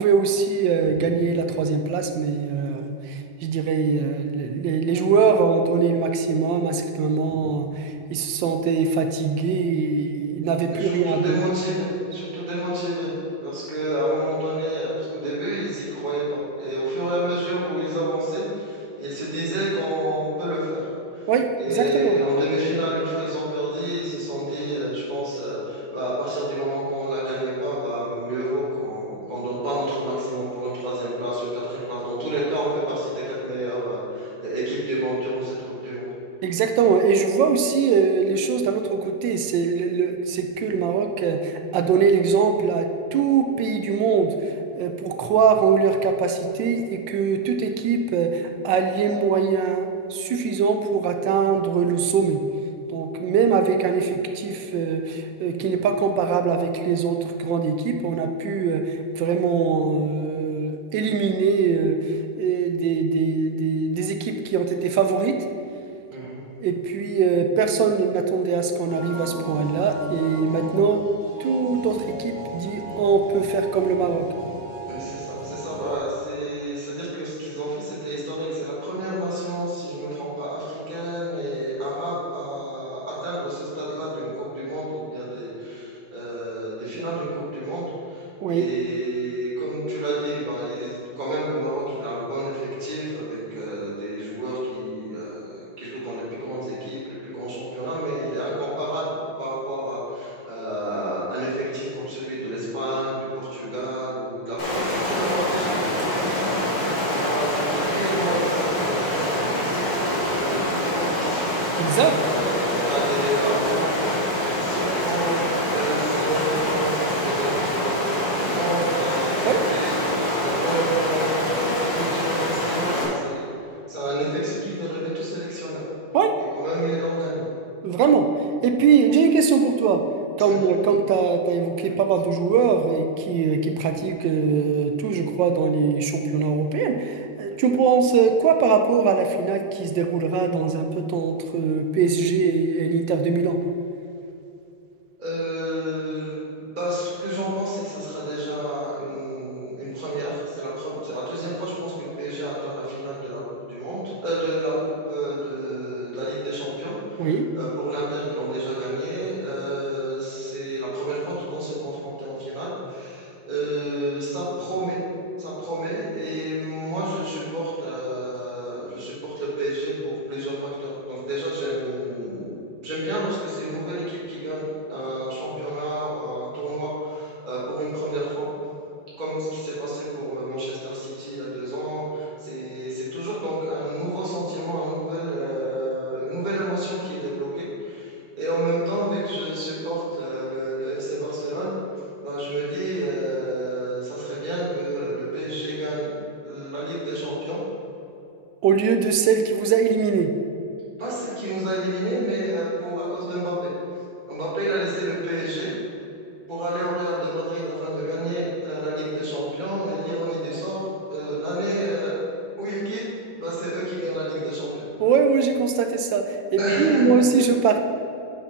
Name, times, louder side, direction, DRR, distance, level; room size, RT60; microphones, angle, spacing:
voice 1, 0.0-11.4 21.3-22.2 36.4-52.4 52.9-65.4 66.6-71.0 71.4-74.3 88.4-88.7 111.8-112.2 119.4-119.6 126.1-126.4 127.8-128.3 128.6-130.0 130.4-143.6 157.2-157.5 198.6-200.3 215.0-217.8, right 5 dB, 85° right, 6 dB, 1.3 m, -22 dB
voice 2, 10.6-21.3 21.6-36.1 66.1-66.4 74.9-111.5 112.2-123.5 123.9-125.8 126.4-127.4 130.4-130.6 145.2-153.4 153.7-165.0 165.4-172.6 172.8-178.5 179.2-196.1 196.4-197.6 201.0-203.7 204.3-205.7 206.5-212.2 212.6-213.0 213.3-214.9 216.6-217.1, right 1 dB, 25° right, -8 dB, 1.8 m, -29 dB
sound 1, 68.9-76.0, right 1 dB, 40° left, 1.2 m, -36 dB
Stream, 104.6-123.0, left 1 dB, 80° left, 2.9 m, -25 dB
7.1 x 6.8 x 5.7 m, 2.8 s
omnidirectional pair, 1.9 m